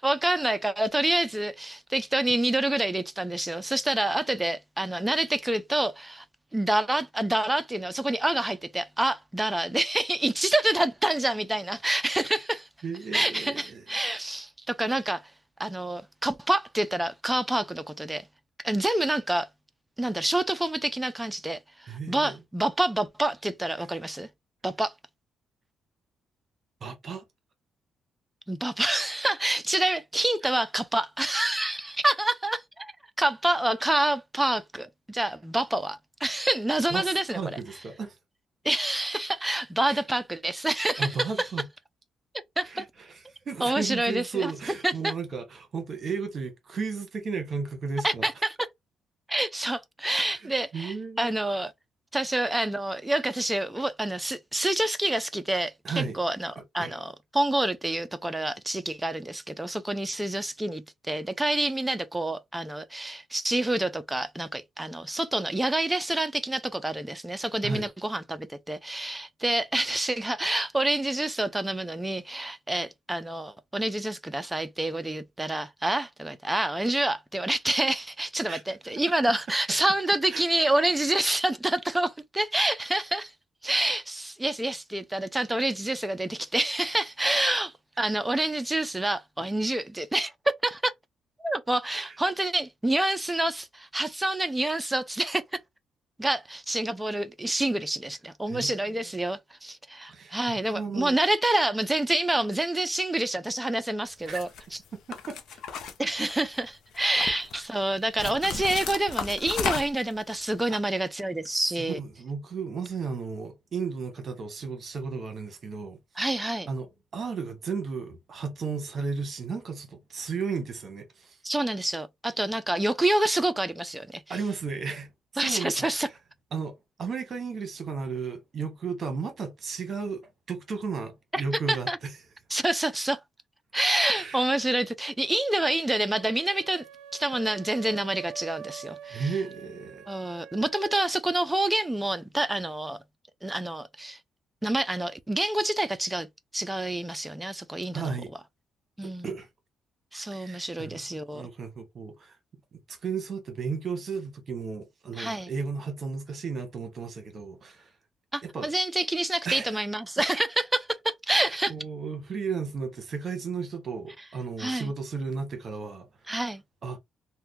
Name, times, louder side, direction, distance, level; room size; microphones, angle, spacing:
voice 1, 0.0-6.2 6.5-12.7 13.1-15.3 15.6-18.3 18.6-19.5 20.0-24.3 24.6-24.9 28.5-32.9 33.2-37.4 38.6-41.5 42.6-42.8 43.6-44.5 44.8-45.1 48.0-48.6 49.3-51.7 52.1-83.3 83.6-90.9 91.4-95.4 96.2-104.5 106.0-112.0 116.2-116.7 121.4-124.4 125.4-126.1 131.3-131.4 131.7-132.0 132.5-133.2 133.7-136.8 137.1-139.3 140.1-143.0 143.4-144.2 144.6-146.3 146.5-148.1 149.0-149.3 150.1-151.4 155.2-155.5 158.3-161.7 164.6-164.9 166.3-166.6, right 1 dB, 10° right, 0.5 m, -27 dB
voice 2, 12.8-13.8 21.9-22.4 26.8-27.2 36.9-38.1 39.9-40.0 41.0-41.6 42.6-48.3 50.3-50.4 50.7-51.3 55.8-56.2 56.8-56.9 67.6-67.9 78.5-78.6 80.3-80.4 92.0-92.1 98.5-98.7 100.1-100.4 100.7-101.2 104.3-104.4 105.1-105.6 110.7-110.8 111.8-116.0 116.7-121.4 124.3-125.1 125.3-126.1 126.5-132.1 134.1-134.4 139.1-140.0 147.9-148.3 149.2-149.5 150.3-151.0 151.3-152.3 152.9-157.9 158.4-158.7 159.4-159.8 161.3-166.1 166.8-167.0, right 5 dB, 50° right, 1.1 m, -34 dB
sound 1, 104.3-104.6 105.1-106.6 106.9-107.6 108.2-110.1, left 6 dB, 70° left, 0.7 m, -33 dB
sound 2, 136.1-141.1, right 9 dB, 85° right, 0.4 m, -44 dB
2.7 x 2.2 x 3.5 m
cardioid pair, 90°, 0 cm